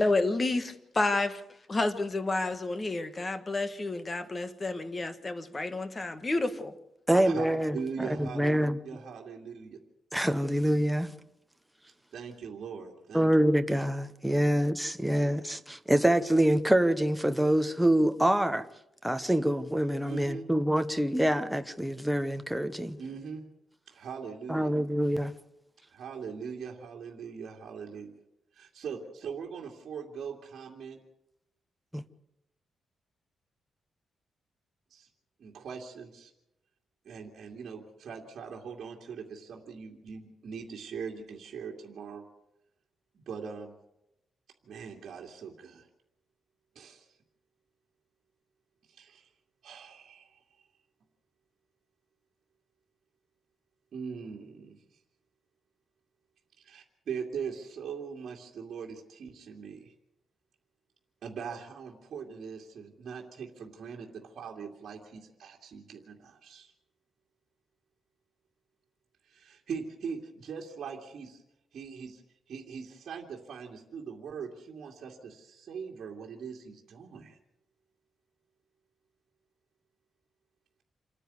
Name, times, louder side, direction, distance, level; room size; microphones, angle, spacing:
voice 1, 0.0-1.4 1.7-6.7, left 2 dB, 25° left, 1.5 m, -30 dB
voice 2, 7.1-8.8 10.1-11.1 13.1-18.6 19.0-23.0 24.5-25.3 31.9-32.0, right 1 dB, ahead, 0.8 m, -26 dB
voice 3, 7.7-9.8 12.1-13.3 20.0-20.4 23.0-23.4 23.9-24.7 25.9-28.2 28.5-31.0 34.9-35.1 35.4-36.3 37.0-42.2 43.1-43.8 44.6-45.9 46.7-47.1 48.9-49.3 49.6-50.4 53.9-54.8 56.6-59.9 61.2-66.7 69.2-71.4 71.7-72.2 72.5-77.4, right 6 dB, 60° right, 2.5 m, -41 dB
27.5 x 10.0 x 9.7 m
wide cardioid pair, 155°, 0 cm